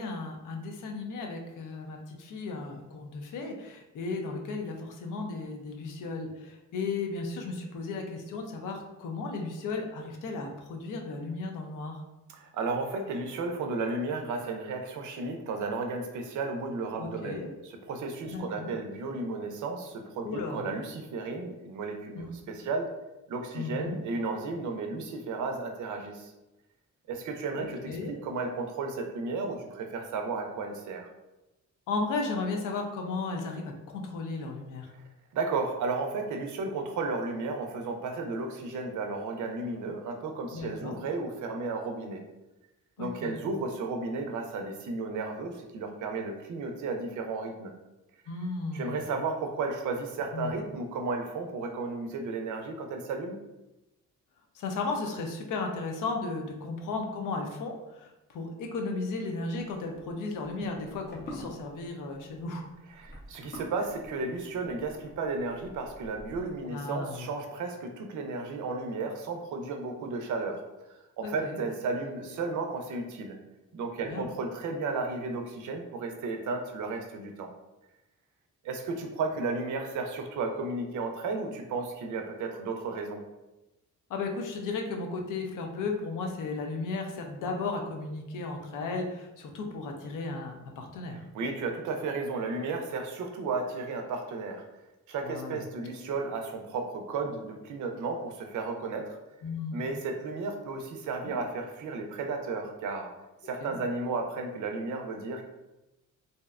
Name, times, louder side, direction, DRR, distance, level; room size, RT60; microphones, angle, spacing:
voice 1, 0.0-12.0 17.0-17.5 18.3-18.7 20.2-20.7 22.1-22.3 23.5-24.0 27.6-28.2 31.9-34.9 40.5-41.0 43.0-43.4 48.3-49.0 50.3-50.6 54.5-62.6 66.7-67.3 71.2-71.6 74.1-74.3 84.1-91.2 95.2-95.6 99.4-99.9 101.2-101.4 103.6-103.7, left 3 dB, 85° left, 3 dB, 0.5 m, -35 dB
voice 2, 12.3-22.9 23.3-26.3 27.1-31.1 35.3-42.2 43.0-47.7 48.7-53.4 63.0-70.6 71.2-73.4 73.7-77.5 78.6-83.2 91.3-94.6 95.1-99.2 99.7-103.1 103.4-105.5, right 3 dB, 75° right, 4 dB, 0.4 m, -33 dB
sound 1, 59.7-66.7, left 1 dB, 35° left, 0.5 m, -47 dB
2.6 x 2.1 x 2.3 m, 0.98 s
wide cardioid pair, 140°, 30 cm